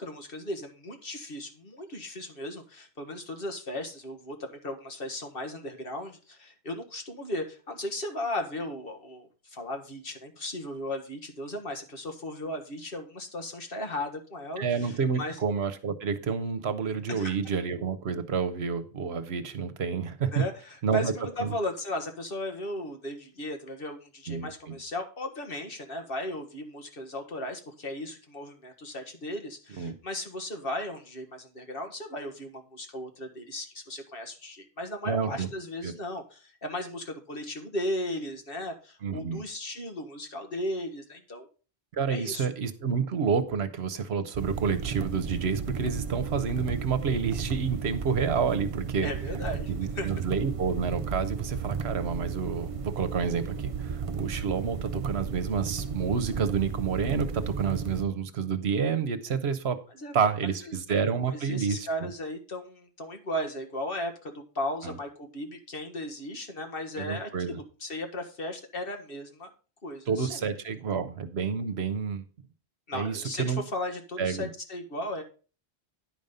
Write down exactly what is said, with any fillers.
tocando música inglesa. É muito difícil, muito difícil mesmo. Pelo menos todas as festas, eu vou também para algumas festas que são mais underground, eu não costumo ver. A não ser que você vá ver o... o falar Avicii, né? É impossível ver o Avicii, Deus é mais. Se a pessoa for ver o Avicii, alguma situação está errada com ela. É, não tem muito mas... como. Eu acho que ela teria que ter um tabuleiro de Ouija ali, alguma coisa para ouvir o, o Avicii, não tem. É, não mas como eu tava falando, sei lá, se a pessoa vai ver o David Guetta, vai ver algum D J mais comercial, obviamente, né? Vai ouvir músicas autorais, porque é isso que movimenta o set deles. Hum. Mas se você vai a um D J mais underground, você vai ouvir uma música ou outra deles, sim, se você conhece o D J. Mas na maior é, parte das vezes, não. É mais música do coletivo deles, né? Uhum. Ou do estilo musical deles, né? Então, cara, é isso, isso. É, isso é muito louco, né? Que você falou sobre o coletivo dos D Js, porque eles estão fazendo meio que uma playlist em tempo real ali, porque é verdade. Os labels, né, no caso, e você fala, caramba, mas o... Vou colocar um exemplo aqui. O Shlomo tá tocando as mesmas músicas do Nico Moreno, que tá tocando as mesmas músicas do D M, e etcétera. Eles falam, é, tá, eles fizeram uma playlist. Esses caras aí estão... Tão iguais, é igual a época do Pausa, ah. Michael Bibi, que ainda existe, né? Mas é, é aquilo, você ia pra festa, era a mesma coisa. Todo sempre. Set é igual, é bem, bem... Não, é isso se a gente for falar de todo pego. Set ser igual, é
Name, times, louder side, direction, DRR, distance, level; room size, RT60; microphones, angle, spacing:
voice 1, 0.0-15.4 17.1-17.3 20.3-41.5 42.1-42.5 49.0-50.1 59.9-60.5 60.9-61.0 61.3-69.5 69.8-70.4 70.9-71.0 72.9-75.2, left 1 dB, 60° left, 4 dB, 1.7 m, -36 dB
voice 2, 14.6-20.4 20.8-21.1 21.4-21.5 24.3-24.8 29.8-29.9 35.0-35.5 35.8-35.9 39.0-39.4 41.9-49.1 49.7-59.8 60.1-62.1 64.8-64.9 67.0-67.6 70.1-72.2 72.9-73.6 74.2-74.5, right 6 dB, 75° right, 11 dB, 1.1 m, -29 dB
sound 1, 44.3-58.0, right 6 dB, 45° right, 0.4 m, -34 dB
10.0 x 5.2 x 5.5 m, 0.35 s
omnidirectional pair, 1.1 m